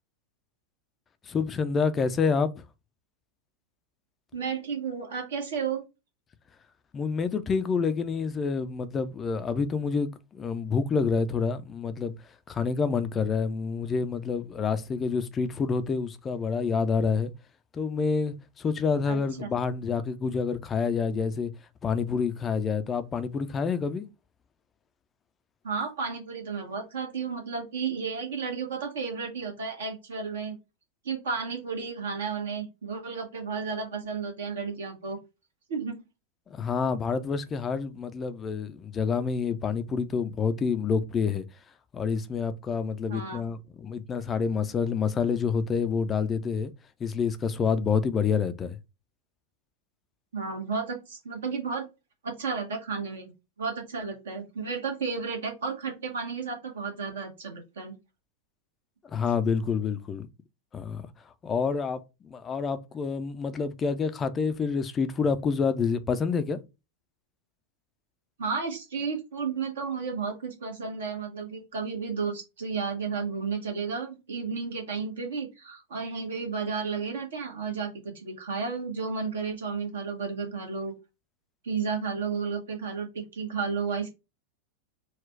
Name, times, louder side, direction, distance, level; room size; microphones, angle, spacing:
voice 1, 1.3-2.5 6.9-12.1 12.5-17.3 17.7-21.5 21.8-24.1 36.5-41.5 41.9-46.7 47.0-48.8 59.0-60.3 60.7-61.1 61.4-66.6, left 5 dB, 20° left, 0.5 m, -28 dB
voice 2, 4.3-5.8 19.0-19.5 25.6-30.5 31.0-35.2 35.7-36.0 43.1-43.5 50.3-51.9 52.2-53.3 53.6-57.9 68.4-80.9 81.6-84.1, right 5 dB, 65° right, 1.3 m, -32 dB
4.0 x 2.3 x 4.5 m
figure-of-eight pair, 90°, 0 cm